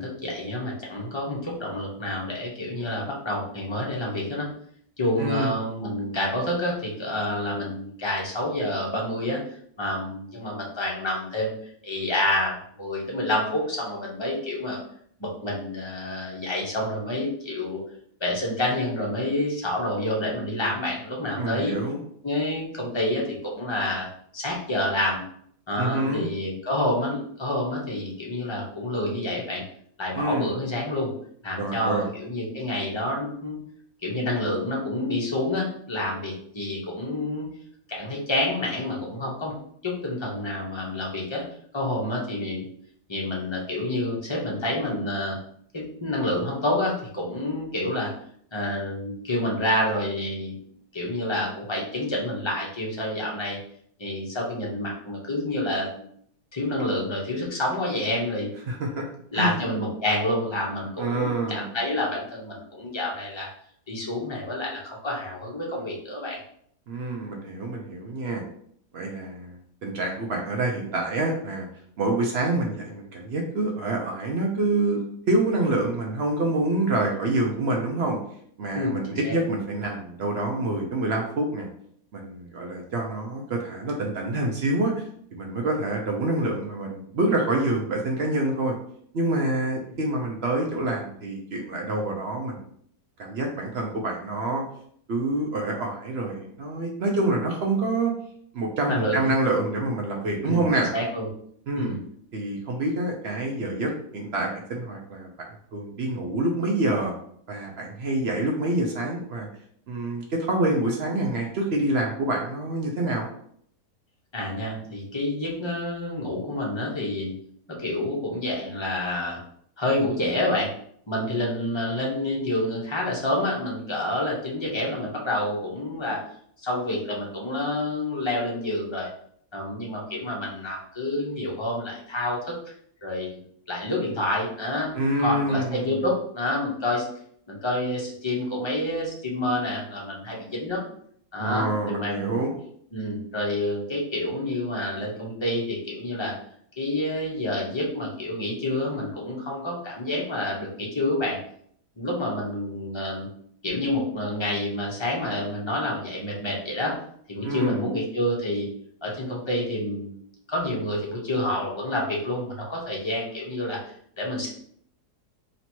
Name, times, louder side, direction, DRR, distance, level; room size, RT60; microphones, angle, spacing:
voice 1, 0.0-4.5 5.0-9.4 9.8-14.8 15.2-17.8 18.2-21.7 22.2-24.1 24.3-25.2 25.7-29.6 30.0-31.1 31.4-33.6 34.0-37.5 37.9-39.5 39.8-41.4 41.7-42.7 43.1-45.4 45.7-48.1 48.5-50.6 50.9-53.6 54.0-55.9 56.5-58.5 59.3-63.5 63.9-66.4 78.7-79.3 98.9-99.3 100.4-100.7 100.9-101.2 101.8-102.0 114.3-117.3 117.7-119.4 119.8-120.7 121.1-126.2 126.6-129.1 129.5-132.5 133.0-133.4 133.7-137.0 137.5-140.8 141.3-142.4 142.9-146.3 146.8-151.4 152.0-153.3 153.6-156.9 157.3-158.7 159.0-160.1 160.5-164.5, left 1 dB, 25° left, -3 dB, 0.7 m, -28 dB
voice 2, 5.2-5.5 21.4-22.0 25.8-26.3 30.1-30.5 31.6-32.0 58.7-59.1 59.3-59.6 61.0-61.7 66.9-68.4 68.9-71.7 72.0-75.0 75.3-78.2 78.6-81.7 82.1-84.9 85.3-88.7 89.1-92.6 93.2-94.6 95.1-98.1 98.5-100.9 101.7-102.0 102.3-105.3 105.7-107.1 107.5-109.5 109.9-113.3 134.9-135.9 141.4-142.5 157.4-157.8, right 2 dB, 60° right, 1 dB, 0.6 m, -26 dB
3.1 x 2.9 x 4.4 m, 0.64 s
omnidirectional pair, 1.7 m